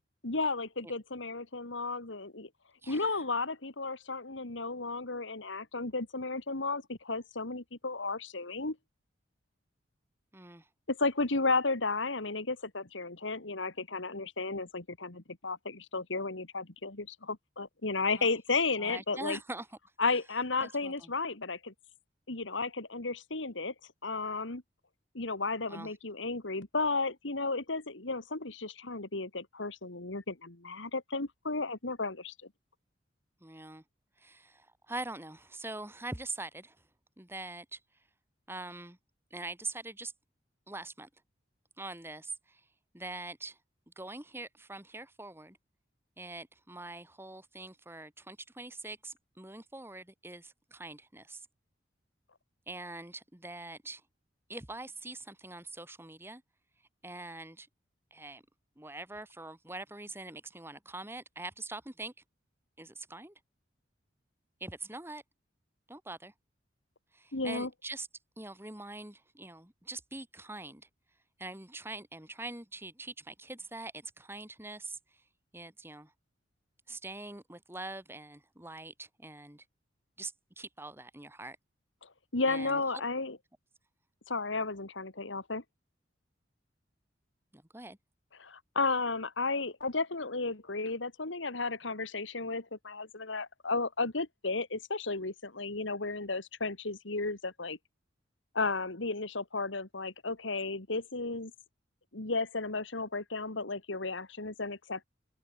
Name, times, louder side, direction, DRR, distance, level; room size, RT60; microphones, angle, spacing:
voice 1, 0.2-2.5 2.9-8.8 10.9-19.4 20.0-21.7 22.3-23.7 24.0-24.6 25.1-32.3 67.3-67.7 82.0-83.4 84.3-85.6 88.4-97.8 98.5-101.5 102.1-105.0, left 3 dB, 85° left, 2.3 m, -33 dB
voice 2, 2.8-3.2 10.3-10.7 18.2-18.3 18.8-19.7 20.6-21.1 25.7-25.9 33.4-33.8 34.2-36.8 37.2-37.8 38.5-39.0 39.3-40.1 40.7-41.1 41.8-42.6 42.9-43.6 43.9-45.6 46.2-51.5 52.7-54.0 54.5-56.4 57.0-57.7 58.1-58.4 58.8-62.1 62.8-63.4 64.6-65.2 65.9-66.3 67.1-68.1 68.4-70.9 71.4-75.2 75.5-76.1 76.9-79.6 80.2-81.6 82.5-83.0 87.5-88.0, right 2 dB, 10° right, 3.0 m, -43 dB
open air
head